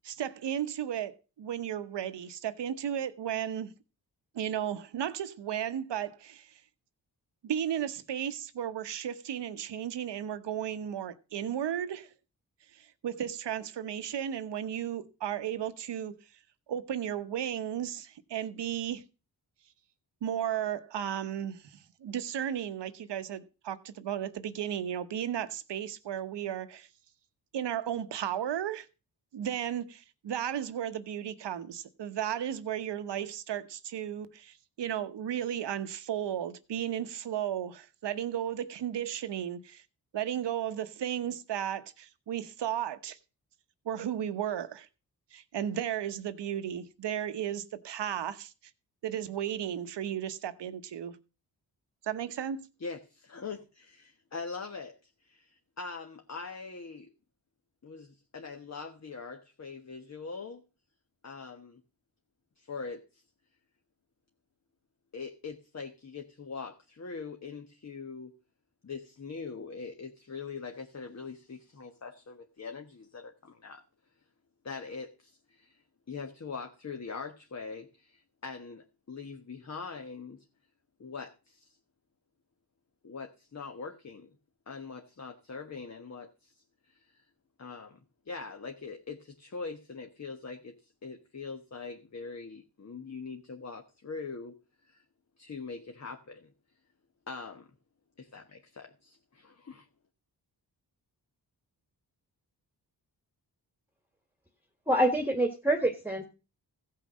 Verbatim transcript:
step into it when you're ready. Step into it when, you know, not just when, but being in a space where we're shifting and changing and we're going more inward with this transformation. And when you are able to open your wings and be more um, discerning, like you guys had talked about at the beginning, you know, be in that space where we are in our own power, then that is where the beauty comes. That is where your life starts to, you know, really unfold, being in flow, letting go of the conditioning, letting go of the things that we thought were who we were. And there is the beauty. There is the path that is waiting for you to step into. Does that make sense? Yes. I love it. Um, I was, and I love the archway visual um, for its, it, it's like you get to walk through into this new. It, it's really, like I said, it really speaks to me, especially with the energies that are coming up, that it's, you have to walk through the archway and leave behind what's what's not working and what's not serving and what's um yeah, like it, it's a choice, and it feels like it's it feels like very you need to walk through to make it happen, um if that makes sense. Well, I think it makes perfect sense.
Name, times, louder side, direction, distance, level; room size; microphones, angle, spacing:
voice 1, 0.0-3.7 4.3-6.5 7.4-12.1 13.0-16.1 16.7-19.0 20.2-21.6 22.0-26.9 27.5-28.9 29.3-39.8 40.1-43.2 43.9-44.9 45.3-48.5 49.0-51.2 52.0-52.6, right 10 dB, 85° right, 1.1 m, -34 dB
voice 2, 52.8-57.1 57.8-60.6 61.2-61.8 62.6-63.2 65.1-68.3 68.8-73.8 74.6-75.8 76.1-80.4 81.0-81.8 83.0-84.3 84.7-87.2 87.6-88.0 88.2-90.7 91.0-94.6 94.8-95.0 95.4-96.5 97.3-97.7 98.2-99.9, left 4 dB, 40° left, 1.3 m, -42 dB
voice 3, 104.9-106.2, right 1 dB, 5° right, 1.8 m, -26 dB
15.5 x 5.7 x 6.3 m
cardioid pair, 75°, 41 cm